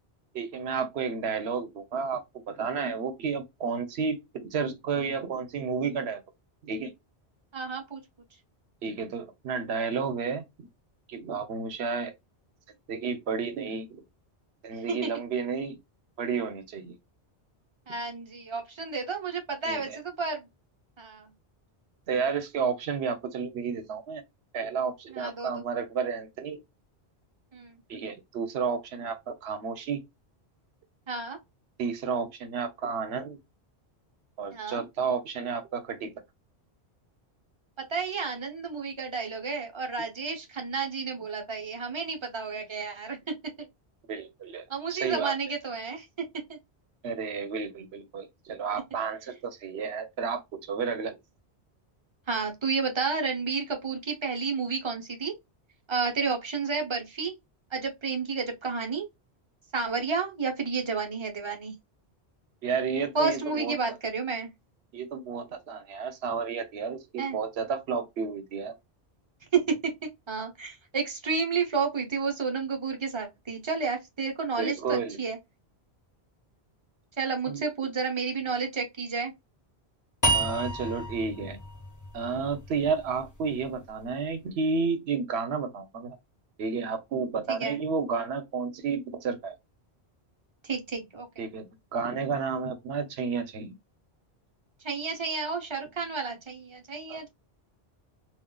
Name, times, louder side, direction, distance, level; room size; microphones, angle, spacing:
voice 1, 0.3-6.2 6.6-6.9 8.8-10.4 11.1-12.1 12.9-13.9 14.6-15.8 16.2-16.9 19.7-20.0 22.1-24.2 24.5-26.6 27.9-30.0 31.8-33.4 34.4-36.1 44.1-44.6 44.9-45.3 47.0-51.1 62.6-63.7 64.9-68.7 74.6-75.2 77.5-77.6 80.3-81.6 82.1-86.2 86.6-89.5 91.4-93.7 97.1-97.2, right 5 dB, 75° right, 1.0 m, -31 dB
voice 2, 7.5-8.0 14.7-15.1 17.9-20.5 21.0-21.3 25.1-25.6 27.5-27.8 31.1-31.4 34.5-34.8 37.8-43.3 44.7-46.6 52.3-55.3 55.9-57.3 57.7-59.1 59.7-61.7 63.1-64.5 67.2-67.4 69.5-69.8 70.3-75.4 77.2-79.3 87.5-87.8 90.6-91.3 94.8-97.3, right 5 dB, 30° right, 0.8 m, -31 dB
sound 1, 80.2-83.4, right 1 dB, 20° left, 0.7 m, -30 dB
3.7 x 2.3 x 2.2 m
omnidirectional pair, 1.1 m